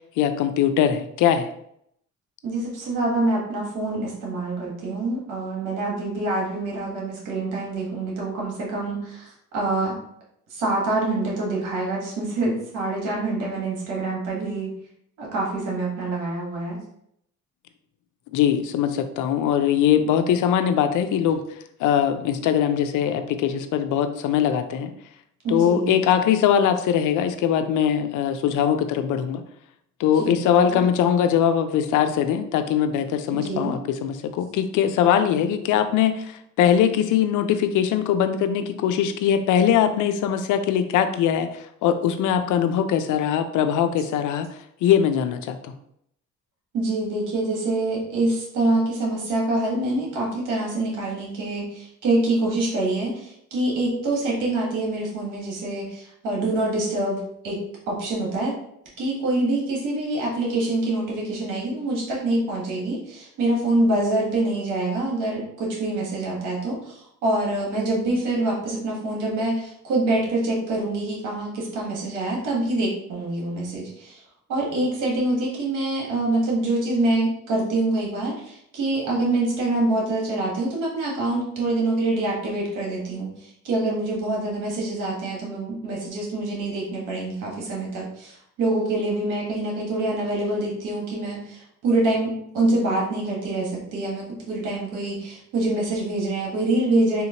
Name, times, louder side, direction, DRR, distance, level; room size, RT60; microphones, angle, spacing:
voice 1, 0.2-1.5 18.3-21.4 21.8-24.9 25.5-29.4 30.0-44.5 44.8-45.7, left 9 dB, 85° left, 9 dB, 0.5 m, -21 dB
voice 2, 2.4-9.9 10.5-14.7 15.2-16.8 25.4-26.0 30.1-30.8 33.3-33.7 46.7-57.2 57.4-57.6 57.9-58.5 59.0-74.2 74.5-97.2, right 2 dB, 90° right, -3 dB, 1.4 m, -25 dB
3.7 x 2.8 x 2.8 m, 0.72 s
cardioid pair, 90°, 30 cm